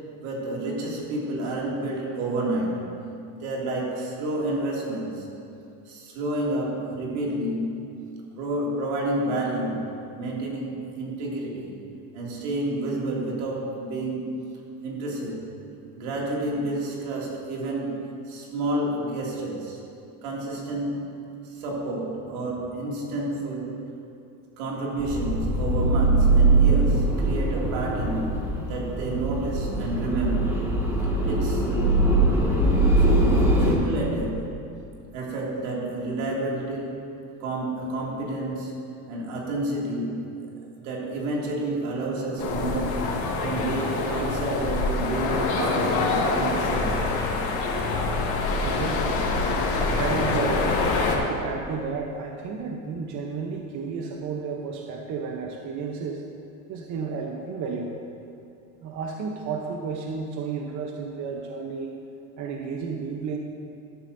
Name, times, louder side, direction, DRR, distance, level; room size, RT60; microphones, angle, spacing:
voice 1, 0.0-3.0 3.3-5.3 5.9-8.0 8.4-9.9 10.2-11.7 12.1-14.4 14.8-15.5 16.0-19.8 20.2-21.2 21.5-23.8 24.6-30.6 31.2-31.7 33.0-34.7 35.1-38.7 39.1-40.5 40.8-43.1 43.4-47.1, right 2 dB, 75° right, -3 dB, 2.6 m, -30 dB
sound 1, 25.0-33.7, right 2 dB, 5° right, 1.9 m, -22 dB
sound 2, 42.4-51.2, left 3 dB, 60° left, 1.9 m, -25 dB
voice 2, 48.6-49.2 50.0-50.7 51.3-56.2 56.7-58.0 58.8-61.9 62.4-63.4, right 5 dB, 45° right, 2 dB, 0.9 m, -32 dB
13.0 x 12.0 x 2.7 m, 2.6 s
supercardioid pair, 115°, 42 cm